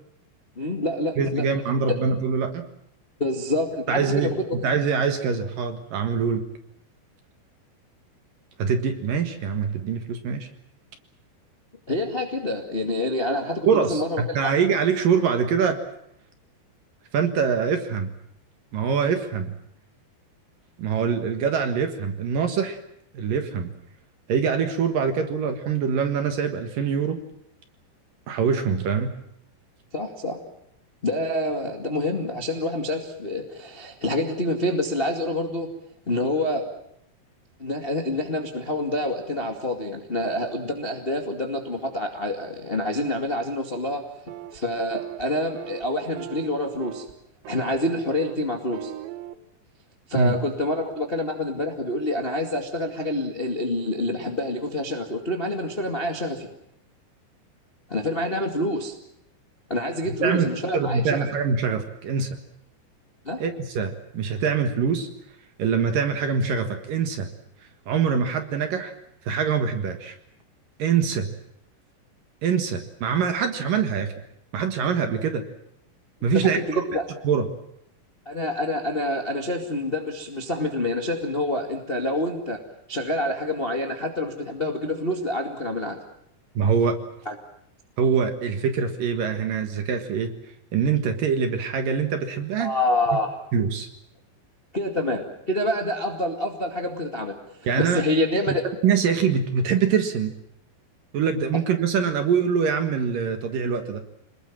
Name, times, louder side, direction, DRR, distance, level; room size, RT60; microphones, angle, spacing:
voice 1, 0.5-1.4 1.9-2.0 3.2-4.4 11.9-14.4 29.9-30.4 31.0-35.7 36.1-36.6 37.6-44.0 44.5-47.0 47.5-48.9 50.1-56.5 57.9-58.9 59.7-61.2 63.2-63.4 76.3-77.0 78.2-82.6 82.9-86.0 87.2-87.3 92.6-93.3 94.7-97.4 97.8-98.6, left 1 dB, 25° left, 3 dB, 1.2 m, -27 dB
voice 2, 1.2-2.6 3.9-6.4 8.6-10.5 13.7-15.8 17.1-18.1 18.7-19.6 20.8-22.8 23.1-23.7 24.3-27.2 28.3-29.1 50.2-50.4 60.2-60.5 60.7-62.4 63.4-65.1 65.6-67.3 67.9-68.9 69.2-70.2 70.8-71.3 72.4-74.1 74.5-75.4 76.2-76.8 77.2-77.5 86.5-87.0 88.0-90.3 90.7-92.7 93.5-93.9 97.7-98.0 98.5-98.6 98.8-100.3 101.1-104.0, right 6 dB, 60° right, 7 dB, 2.8 m, -24 dB
sound 1, 44.3-44.6 44.9-45.2 45.6-45.9 46.2-47.1 47.5-47.8 48.1-48.4 48.7-49.4, right 13 dB, 90° right, 3.5 m, -38 dB
27.0 x 20.5 x 7.5 m, 0.75 s
omnidirectional pair, 5.1 m